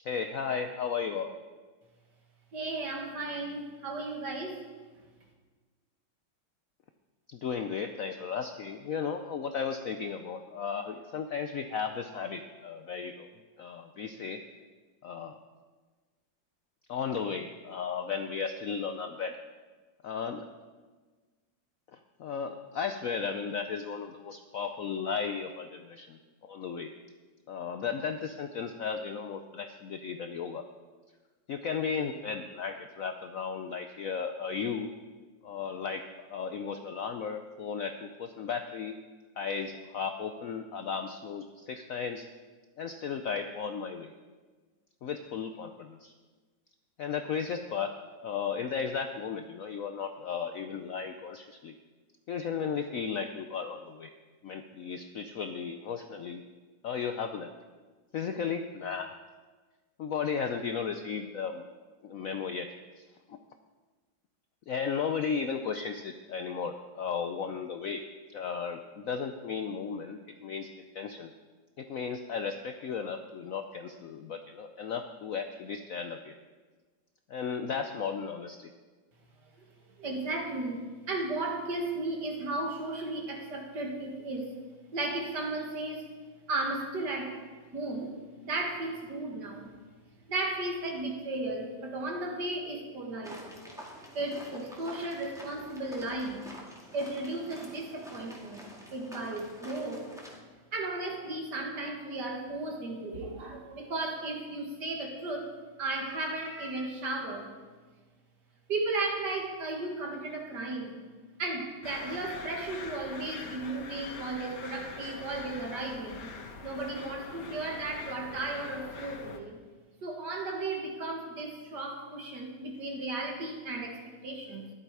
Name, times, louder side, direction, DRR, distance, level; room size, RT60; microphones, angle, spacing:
voice 1, 0.0-1.3 7.3-13.3 13.6-14.4 15.0-15.4 16.9-19.3 20.0-20.4 21.9-26.9 27.5-30.6 31.5-34.9 35.4-36.0 36.3-39.0 39.4-42.2 42.8-44.1 45.0-46.1 47.0-47.9 48.2-51.7 52.3-54.1 54.4-56.4 56.8-57.5 58.1-59.1 60.0-61.6 62.0-62.7 63.0-63.1 63.3-63.4 64.7-68.0 68.3-71.3 71.8-76.3 77.3-78.7, left 6 dB, 70° left, 7 dB, 0.8 m, -35 dB
voice 2, 2.5-4.6 80.0-84.5 84.9-86.1 86.5-87.4 87.7-88.1 88.4-89.7 90.3-93.7 94.1-96.5 96.9-98.7 98.9-100.0 100.7-105.5 105.8-107.5 108.7-111.0 111.4-116.3 116.6-119.6 120.0-124.7, right 2 dB, 60° right, 1 dB, 2.4 m, -35 dB
sound 1, 93.2-100.4, equal, ahead, 1.9 m, -48 dB
sound 2, 111.8-119.4, left 4 dB, 50° left, 1.5 m, -44 dB
13.5 x 11.5 x 4.8 m, 1.4 s
omnidirectional pair, 2.1 m